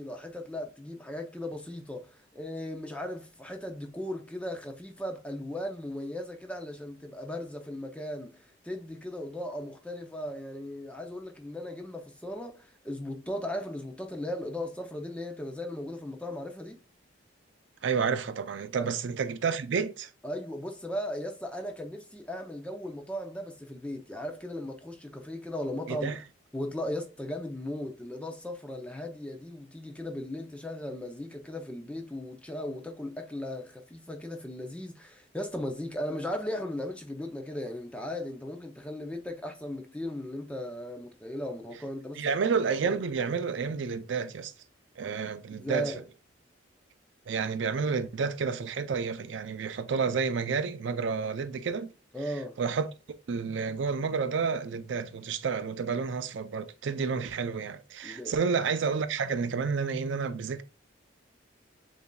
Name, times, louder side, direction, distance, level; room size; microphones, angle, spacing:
voice 1, 0.0-16.8 18.7-18.9 20.2-26.1 26.5-42.3 42.8-43.0 45.5-46.0 52.1-52.6 58.0-58.3, left 1 dB, 5° left, 0.5 m, -37 dB
voice 2, 17.8-20.1 25.9-26.2 42.2-44.5 45.0-45.9 47.3-51.9 52.6-52.9 53.3-60.6, right 5 dB, 75° right, 0.4 m, -30 dB
6.8 x 2.6 x 2.2 m
head